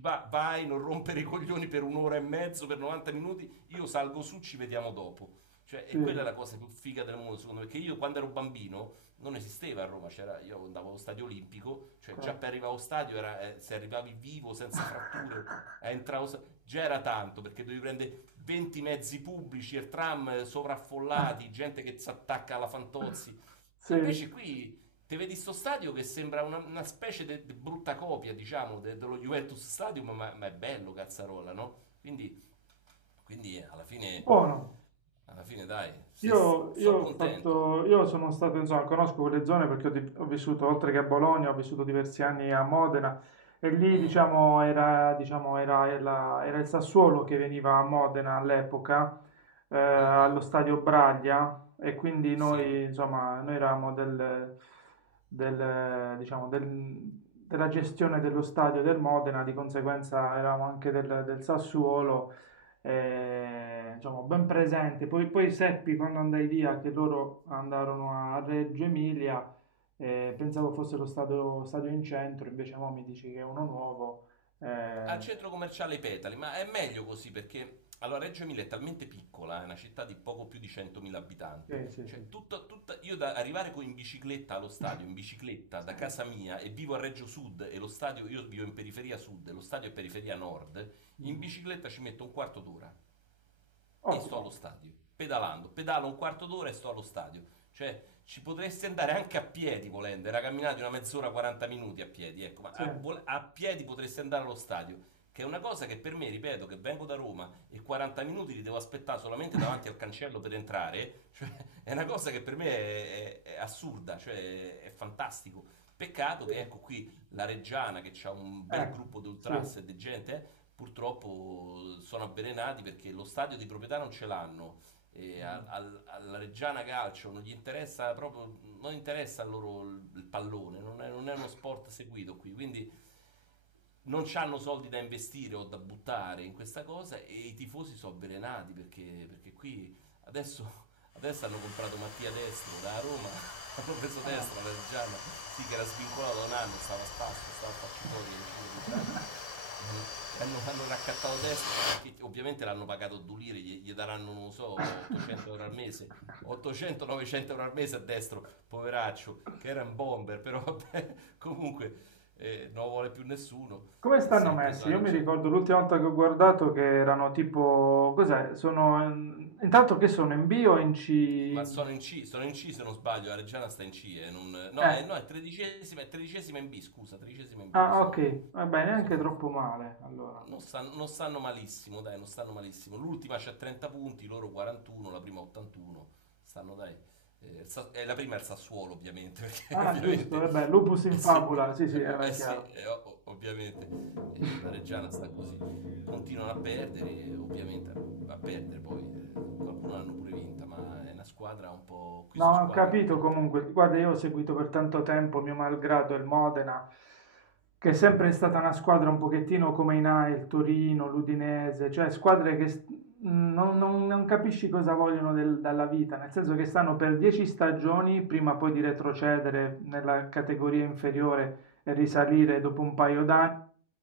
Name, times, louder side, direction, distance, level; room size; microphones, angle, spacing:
voice 1, 0.0-5.3 5.7-15.5 15.8-23.6 23.9-24.8 25.1-31.7 32.0-32.3 32.9-33.0 33.3-34.3 35.3-36.3 36.8-37.6 43.9-44.2 50.0-50.3 52.4-52.6 75.1-77.7 78.0-92.9 94.1-94.9 95.2-97.4 97.7-105.0 105.3-133.3 134.0-140.8 141.1-149.4 149.8-150.1 150.3-156.1 156.4-164.0 164.4-165.2 171.5-178.3 179.2-179.5 180.4-186.0 186.5-187.0 187.4-190.7 191.2-191.4 191.9-198.0 198.3-203.4, right 5 dB, 25° right, 0.8 m, -39 dB
voice 2, 14.7-15.8 21.2-21.3 23.0-23.1 23.8-24.2 34.3-34.6 36.2-43.2 43.6-49.1 49.7-54.8 55.3-62.4 62.8-69.5 70.0-74.1 74.6-75.2 81.7-82.1 84.8-84.9 91.2-91.3 94.0-94.4 102.8-103.0 109.5-109.7 118.7-118.9 119.5-119.6 125.4-125.5 131.4-131.5 144.3-144.4 148.0-148.1 148.9-149.1 154.8-155.4 164.0-171.8 174.8-175.0 177.7-180.4 189.7-192.6 194.4-194.6 202.4-207.2 207.8-221.5 221.9-223.5, right 6 dB, 65° right, 1.1 m, -27 dB
sound 1, 141.2-152.0, left 4 dB, 35° left, 0.8 m, -41 dB
sound 2, 193.7-201.1, equal, 60° left, 2.4 m, -40 dB
7.7 x 5.0 x 6.4 m
omnidirectional pair, 1.2 m